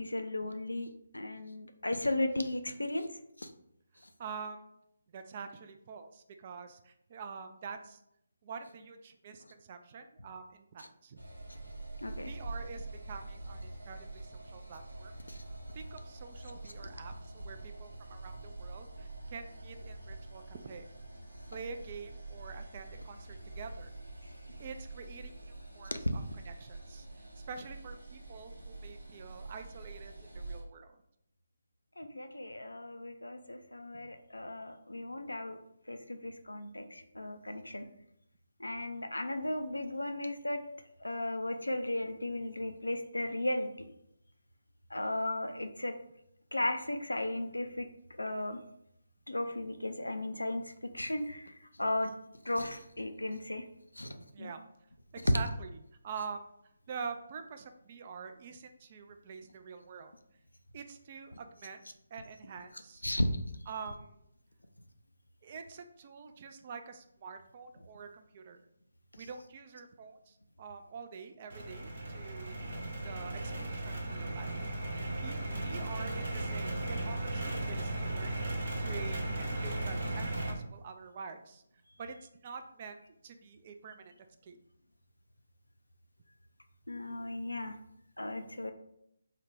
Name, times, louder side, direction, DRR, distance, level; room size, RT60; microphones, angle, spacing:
voice 1, 0.0-3.1 3.4-3.5 12.0-12.3 15.3-15.4 25.9-26.1 32.0-35.6 35.9-37.8 38.6-40.6 41.0-43.9 44.9-45.9 46.5-47.9 48.1-48.6 49.3-52.1 52.4-53.6 54.0-54.5 55.3-55.4 63.0-63.3 86.9-87.8 88.2-88.7, left 1 dB, 85° left, 7 dB, 0.4 m, -35 dB
voice 2, 4.2-4.6 5.1-8.0 8.4-11.2 12.2-15.1 15.7-20.9 21.5-23.9 24.6-27.1 27.5-31.0 33.9-34.1 54.3-54.6 55.1-56.4 56.9-60.1 60.7-61.8 62.1-63.0 63.7-64.2 65.4-68.6 69.2-74.6 74.9-78.4 78.8-81.6 82.0-84.1 84.4-84.6, right 5 dB, 35° right, 7 dB, 0.3 m, -46 dB
sound 1, 11.2-30.6, right 2 dB, 85° right, 0.8 m, -46 dB
sound 2, 71.5-80.5, right 1 dB, 55° right, 0.8 m, -36 dB
3.7 x 2.1 x 3.3 m, 0.76 s
figure-of-eight pair, 150°, 0 cm